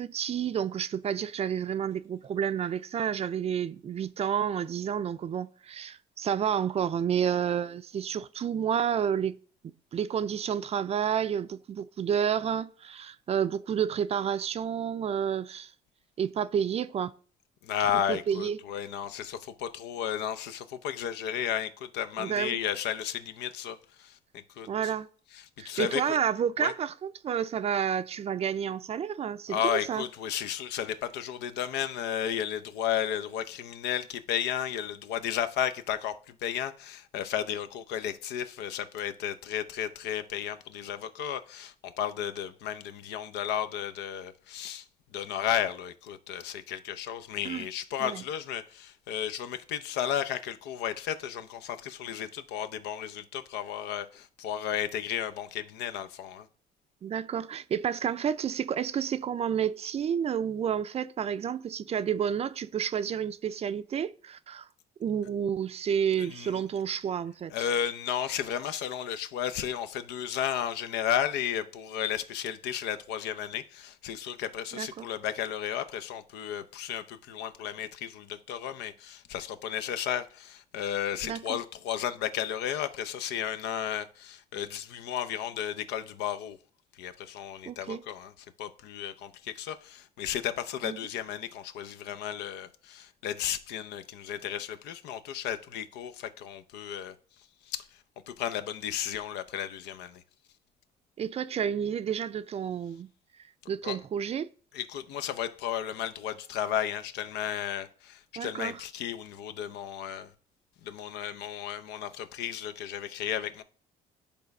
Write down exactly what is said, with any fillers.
petit, donc je peux pas dire que j'avais vraiment des gros problèmes avec ça. J'avais les huit ans, dix ans, donc bon, ça va encore. Mais euh, c'est surtout moi, euh, les, les conditions de travail, beaucoup, beaucoup d'heures, euh, beaucoup de préparation, euh, et pas payé, quoi. Ah, Beaucoup écoute, payé. ouais, non, c'est ça, faut pas trop, euh, non, c'est ça, faut pas exagérer, hein, écoute, à un moment Ben oui. donné, euh, ça a ses limites, ça. Écoute. Voilà. Mais tu Et savais toi, quoi? avocat, Ouais. par contre, euh, ça va, tu vas gagner en salaire, hein, c'est bien Ah, ça. écoute, oui, c'est sûr que ça dépend toujours des domaines. Euh, il y a le droit, le droit criminel qui est payant, il y a le droit des affaires qui est encore plus payant. Euh, faire des recours collectifs, euh, ça peut être très, très, très payant pour des avocats. On parle de, de- même de millions de dollars de, de- d'honoraires, là. Écoute, euh, c'est quelque chose. Mais je suis pas rendu Ouais. là. Je me, euh, je vais m'occuper du salaire quand que le cours va être fait. Je vais me concentrer sur les études pour avoir des bons résultats, pour avoir, euh, pouvoir euh, intégrer un bon cabinet, dans le fond, hein. D'accord. Et parce qu'en fait, c'est, co- est-ce que c'est comme en médecine où en fait, par exemple, si tu as des bonnes notes, tu peux choisir une spécialité ou c'est selon ton choix en fait? Euh, non, c'est vraiment selon le choix. Tu sais, on fait deux ans en général et euh, pour euh, la spécialité, c'est la troisième année. C'est sûr qu'après ça, c'est pour D'accord. le baccalauréat. Après ça, on peut euh, pousser un peu plus loin pour la maîtrise ou le doctorat, mais ça sera pas nécessaire. Euh, c'est trois, D'accord. trois ans de baccalauréat. Après ça, c'est un an, euh, huit mois environ de- d'école du barreau. Puis après ça, on est Ok. avocat, hein. C'est pas plus euh, compliqué que ça. Mais c'est à partir de la deuxième année qu'on choisit vraiment le, la discipline qui nous intéresse le plus. Mais on touche à tous les cours, fait qu'on peut, euh, on peut prendre la bonne décision là, après la deuxième année. Et toi, tu as une idée déjà de ton de ton Ah, projet? écoute, moi, ça va être probablement le droit du travail, hein. Je suis tellement, euh, je suis tellement D'accord. impliqué au niveau de mon, euh, de mon, euh, mon, euh, mon entreprise là, que j'avais créée avec mon,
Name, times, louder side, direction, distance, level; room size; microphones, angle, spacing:
voice 1, 0.0-9.4 9.9-15.7 16.2-17.1 18.1-18.6 22.2-22.6 24.7-25.1 25.6-30.0 47.4-47.7 48.0-48.2 57.0-64.7 65.0-67.5 74.7-75.1 81.2-81.6 87.7-88.0 90.8-91.1 101.2-103.1 103.7-104.5 108.4-108.8, right 8 dB, 40° right, 0.4 m, -30 dB
voice 2, 17.6-24.9 25.3-26.2 26.6-26.7 29.5-44.8 45.1-56.5 66.2-66.6 67.5-86.6 87.0-88.3 88.6-97.1 97.7-97.8 98.3-100.2 103.8-104.0 104.7-110.3 110.8-113.6, left 10 dB, 85° left, 0.7 m, -33 dB
10.0 x 3.5 x 5.3 m
cardioid pair, 110°, 17 cm